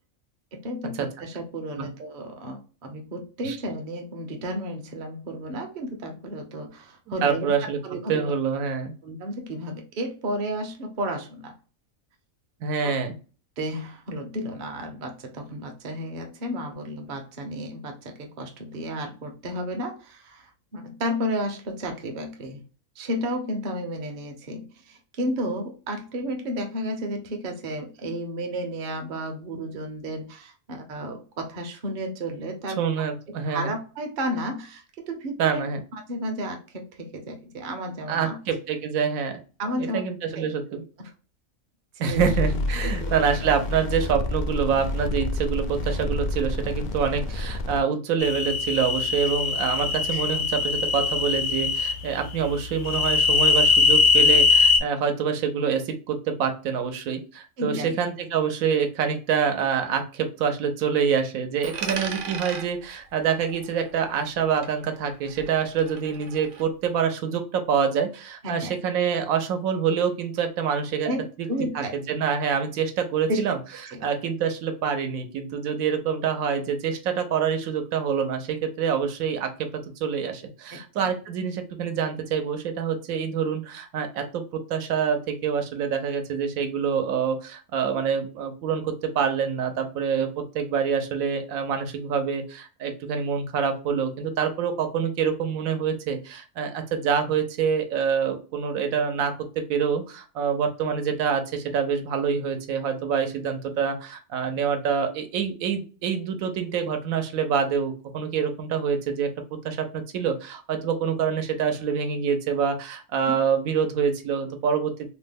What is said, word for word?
এটাই তো আচ্ছা, আচ্ছা। প্রত্যাশা পূরণে বাহ! তো অ আমি করতেই চাইনি এবং ডিটারমাইন্ড ছিলাম করব না। কিন্তু তারপরেও তো হলোই। তারপরে হঠাৎ আসলে করে করতে ঘটল হলো, হ্যাঁ। বললাম যে কিভাবে? এরপরে আসলো পড়াশোনা। হ্যাঁ। পড়তে হলো দিল না। আর বাচ্চা তখন বাচ্চা হয়ে গেছে। মা বলল, "বাচ্চা নিয়ে বাচ্চাকে কষ্ট দিয়ে আর পড়তে হবে না।" আ তারপরে আসলো চাকরি-বাকরি। সেটাও কিন্তু আমি মেনে নিয়েছি। কিন্তু আল্টিমেটলি দেখা গেছে যে ঠিক আছে এই মেনে নেয়া বা গুরুজনদের আ কথা শুনে চললে তার শোনার যে হ্যাঁ, খারাপ হয় তা না। কিন্তু তা ভিতরে না, একটু হ্যাঁ। মাঝে, মাঝে আক্ষেপ থেকে যায় যে আমার যেমন আক্ষেপ আছে থেকে যায়, হ্যাঁ। আমার এটা যেমন কিন্তু আসলে সত্যি। যে না, না আসলে আপনার যে স্বপ্নগুলো বা আপনার যে ইচ্ছেগুলো, প্রত্যাশাগুলো ছিল সেটা কিন্তু অনেক আ উচ্চ লেভেলের ছিল অবশ্যই এবং আ আমার কাছে মনে হচ্ছে আপনার সাথে কথা বলে যে এ আপনি অবশ্যই মনে হয় সময় বা সুযোগ পেলে অ্যা হয়তোবা সেগুলো অ্যাচিভ করতে পারতেন অবশ্যই। তো সেখান এক্সাক্টলি থেকে অবশ্যই খানিকটা আ আক্ষেপ তো আসলে চলেই আসে। যে একটুখানি ওই যে কি হয় যে আ দেখা গিয়েছে যে একটা আশা বা আকাঙ্খা থাকে সেটা আসলে যদি নিজে করতে পারার সুযোগটা পাওয়া যায় আ হ্যাঁ, হ্যাঁ। সেখানে অসফল হলেও কিন্তু একটা মানসিক একটা তৃপ্তি একদমই তাই। থাকে যে, না হ্যাঁ, আমি চেষ্টা চেষ্টা করেছিলাম আ করেছিলাম। কিন্তু আসলে পারিনি। কিন্তু যদি এরকমটা হয় যে চেষ্টাটা করারই সুযোগটা হলো না, সেক্ষেত্রে অবশ্যই আক্ষেপটা তো চলেই আসে। তো একদম। আরেকটা জিনিস একটুখানি জানতে চাইবো সেটা হচ্ছে এই ধরুন আ এত প্রত্যাশা থেকেও আসলে দেখা গেছে যে সেইগুলো অ আ মানে আ পূরণ করতে পারলেন না। তারপরে প্রত্যেকবারই আসলে আ মানসিকভাবে একটুখানি মন খারাপ হলো। কিন্তু তারপরেও কখনো কি এরকম মনে হয়েছে আ আচ্ছা যা হয়েছে আ কোনো এটা না করতে পেরেও আ বর্তমানে যেটা আছে সেটা বেশ ভালোই হয়েছে। হয়তোবা এই সিদ্ধান্তটা আ নেওয়াটা এ এই এই এই দুই টো তিন টে ঘটনা আসলে বাদেও কখনো কি এরকমটা হয়েছে যে একটা প্রত্যাশা আপনার ছিল, হয়তোবা কোনো কারণে সেটা আসলে ভেঙে গিয়েছে বা আ বিরোধ হয়েছিল। তো পরবর্তী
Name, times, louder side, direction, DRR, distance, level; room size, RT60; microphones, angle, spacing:
voice 1, 0.5-8.3 9.0-11.5 13.6-22.6 23.0-32.8 33.4-35.6 35.9-38.4 39.6-40.0 40.4-40.8 42.0-42.2 42.8-43.1 50.1-50.3 57.6-58.0 68.4-68.8 71.0-71.9 73.3-73.4 73.9-74.1 80.7-81.0 113.2-113.3, equal, 50° right, 3 dB, 0.7 m, -32 dB
voice 2, 7.2-7.8 8.1-8.9 12.6-13.1 32.8-33.7 35.4-35.8 38.1-39.4 39.8-40.8 42.0-71.1 71.4-71.5 71.7-73.6 73.8-109.3 109.6-115.1, right 7 dB, 85° right, 6 dB, 1.1 m, -26 dB
sound 1, 42.1-47.8, left 1 dB, 65° left, 0.5 m, -28 dB
sound 2, 48.2-51.9 52.9-54.8, left 5 dB, 80° left, 1.1 m, -21 dB
Coin (dropping), 61.6-64.4 64.6-66.6, right 6 dB, 65° right, 1.0 m, -37 dB
2.9 x 2.1 x 3.4 m, 0.35 s
omnidirectional pair, 1.4 m